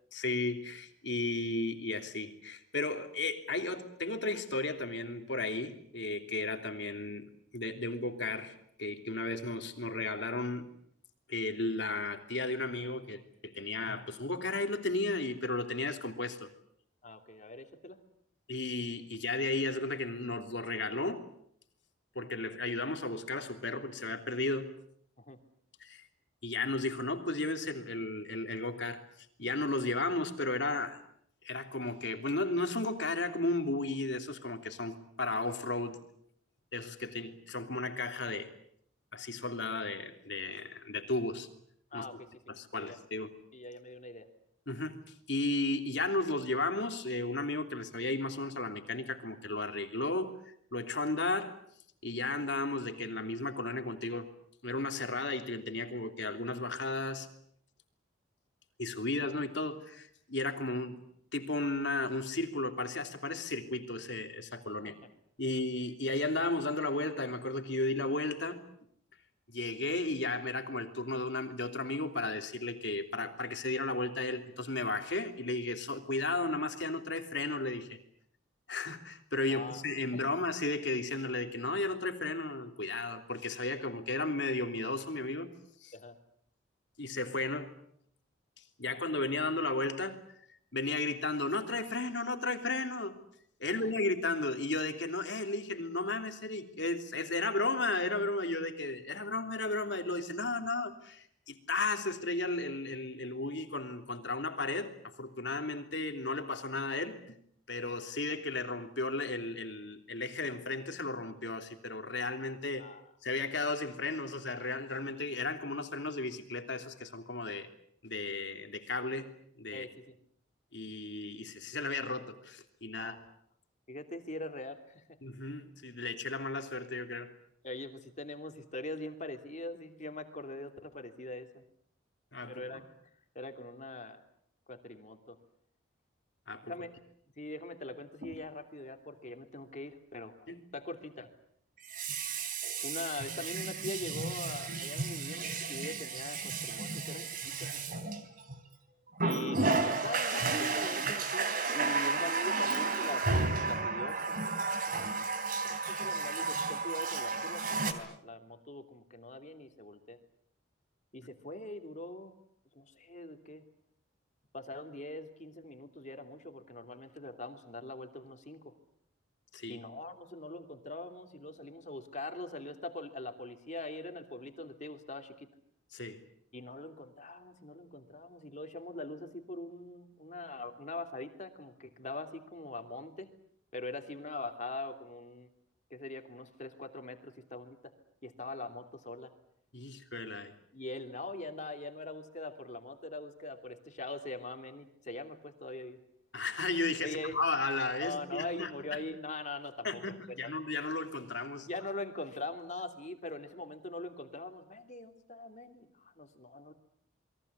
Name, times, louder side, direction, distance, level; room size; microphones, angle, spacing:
voice 1, 0.1-10.7 11.3-16.5 18.5-21.2 22.1-24.7 25.8-26.0 26.4-29.0 29.4-31.0 31.4-36.0 36.7-38.5 39.1-41.5 41.9-42.1 42.5-43.3 44.7-45.0 45.3-50.3 50.7-51.5 52.0-54.3 54.6-57.3 58.8-61.0 61.3-64.9 65.4-68.6 69.5-78.0 78.7-85.5 85.8-85.9 87.0-87.7 88.6-90.2 90.7-93.2 93.6-107.2 107.7-112.9 113.2-117.7 118.0-119.3 119.6-119.9 120.7-123.1 125.2-127.3 132.3-132.8 136.5-136.6 140.5-140.6 169.5-169.8 175.9-176.2 189.7-190.6 196.3-199.0 199.8-201.7, left 2 dB, 70° left, 3.2 m, -34 dB
voice 2, 17.0-18.0 25.2-25.4 41.9-42.3 42.8-43.0 43.5-44.3 64.8-64.9 79.5-79.8 80.1-80.2 85.9-86.2 93.6-93.9 112.8-113.0 119.7-120.1 123.0-123.3 123.9-125.0 127.6-131.6 132.5-132.8 133.3-134.2 134.7-135.4 136.6-136.9 137.4-141.3 142.8-148.1 149.2-154.4 155.0-155.1 155.6-160.2 161.1-162.4 162.7-163.6 164.5-168.7 169.7-175.5 176.5-183.3 183.7-185.5 185.9-187.9 188.2-189.3 190.7-196.0 197.0-197.4 198.0-200.1 200.4-200.5 201.7-206.7, left 2 dB, 40° left, 3.0 m, -42 dB
Water tap faucet, 138.2-138.4 141.8-148.6 149.2-157.9, right 4 dB, 50° right, 3.2 m, -33 dB
28.5 x 22.5 x 8.3 m
head